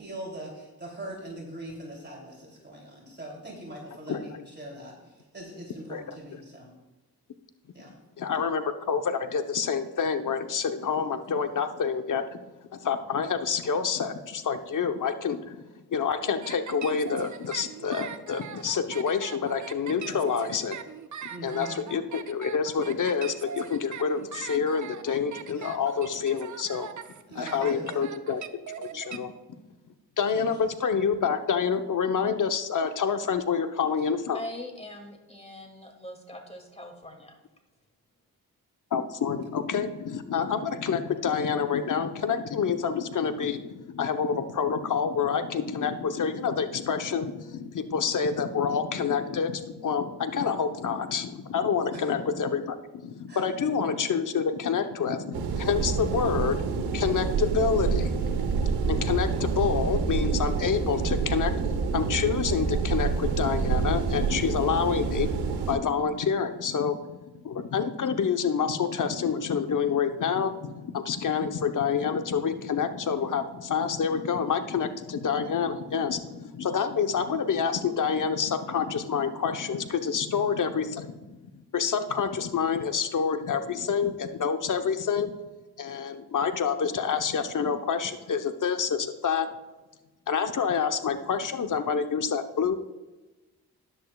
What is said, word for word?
feel the, the hurt and the grief and the sadness that's going on. So thank you, Michael, for letting me share that. It's, it's important to me, so, yeah. Yeah, I remember COVID, I did the same thing where I'm sitting home, I'm doing nothing, yet I thought, I have a skill set, just like you. I can, you know, I can't take away the, the, the, the, the situation, but I can neutralize it. And that's what you can do. It is what it is, but you can get rid of the fear and the danger and all those feelings. So I highly encourage you guys to enjoy the show. Diana, let's bring you back. Diana, remind us, uh, tell our friends where you're calling in from. I am in Los Gatos, California. California, okay. Uh, I'm going to connect with Diana right now. Connecting means I'm just going to be, I have a little protocol where I can connect with her. You know the expression, people say that we're all connected. Well, I kind of hope not. I don't want to connect with everybody. But I do want to choose who to connect with, hence the word connectability. And connectable means I'm able to connect. I'm choosing to connect with Diana, and she's allowing me by volunteering. So I'm going to be using muscle testing, which I'm doing right now. I'm scanning for Diana to reconnect, so it'll happen fast. There we go. Am I connected to Diana? Yes. So that means I'm going to be asking Diana's subconscious mind questions because it's stored everything. Her subconscious mind has stored everything. It knows everything. And my job is to ask yes or no questions. Is it this? Is it that? And after I ask my questions, I'm going to use that blue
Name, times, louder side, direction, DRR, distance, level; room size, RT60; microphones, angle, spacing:
voice 1, 0.0-4.9 5.3-6.7 7.7-7.9 20.0-20.2 21.3-21.8 25.5-25.7 27.3-28.1 30.3-30.5 51.9-52.0 53.3-53.4, right 1 dB, 30° right, -3 dB, 3.0 m, -41 dB
voice 2, 4.1-4.4 5.9-6.2 8.2-12.4 12.7-15.6 15.9-20.8 21.2-26.9 27.3-28.4 28.8-29.6 30.2-34.4 38.9-81.4 81.7-85.3 85.8-89.5 90.3-92.8, left 6 dB, 55° left, 8 dB, 0.9 m, -28 dB
sound 1, 16.4-29.2, right 7 dB, 50° right, 0.7 m, -41 dB
voice 3, 34.0-37.4, left 1 dB, 15° left, 3 dB, 2.4 m, -42 dB
sound 2, 55.3-65.7, right 5 dB, 85° right, 1.1 m, -27 dB
13.0 x 10.5 x 2.4 m, 1.1 s
cardioid pair, 55°, 38 cm